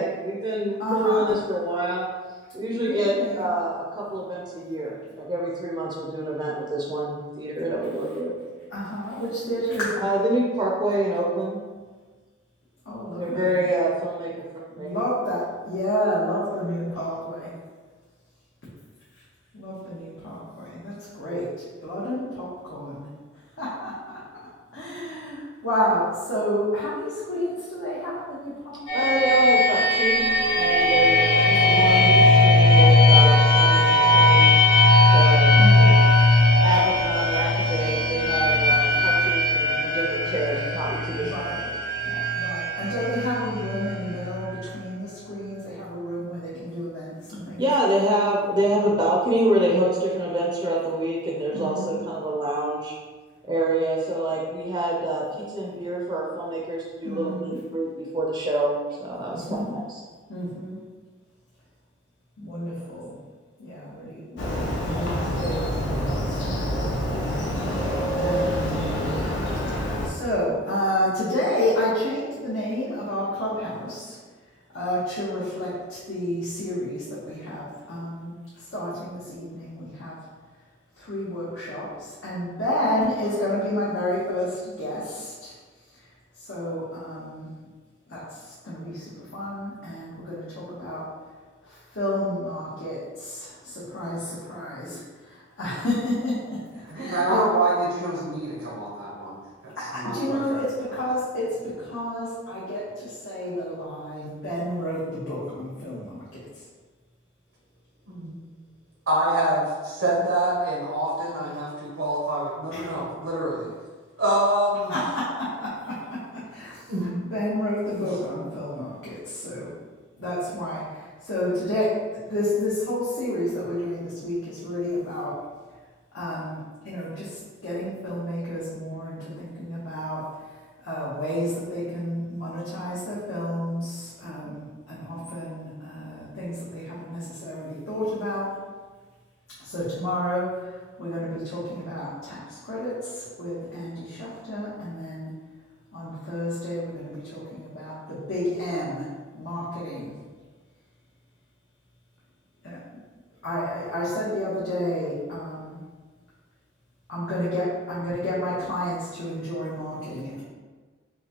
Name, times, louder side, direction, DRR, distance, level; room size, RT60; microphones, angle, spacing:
voice 1, 0.0-2.1 2.5-8.3 10.0-11.6 13.2-14.3 14.8-14.9 28.9-34.5 35.1-36.0 36.6-41.7 42.1-42.2 47.6-52.9 53.4-58.7 59.0-60.0, right 1 dB, 20° right, -3 dB, 0.5 m, -26 dB
voice 2, 0.8-1.2 2.7-3.4 8.7-10.1 12.8-13.5 14.8-17.5 19.5-21.5 21.8-23.1 23.6-29.1 31.5-32.2 35.6-35.9 41.2-41.7 42.4-47.7 51.5-52.1 57.0-57.5 59.3-59.7 60.3-60.8 62.4-63.2 63.6-67.0 68.2-68.7 70.0-74.2 74.7-80.2 80.9-85.5 86.4-87.5 88.1-91.1 91.6-96.6 96.9-97.5 99.8-106.6 112.7-112.9 114.9-119.7 120.2-125.3 126.1-126.6 126.8-130.2 130.8-138.5 139.6-145.3 145.9-149.1 149.3-150.1 152.6-152.8 153.4-155.8 157.1-160.4, left 1 dB, 80° left, -9 dB, 1.0 m, -30 dB
sound 1, 28.9-44.5, left 2 dB, 25° left, 0.6 m, -18 dB
Motorcycle, 64.4-70.1, equal, 65° left, 0.7 m, -26 dB
voice 3, 96.9-100.6 108.1-108.3 109.1-113.7 114.2-114.9 116.9-117.1, right 1 dB, 80° right, -5 dB, 0.8 m, -26 dB
5.9 x 2.2 x 2.9 m, 1.4 s
head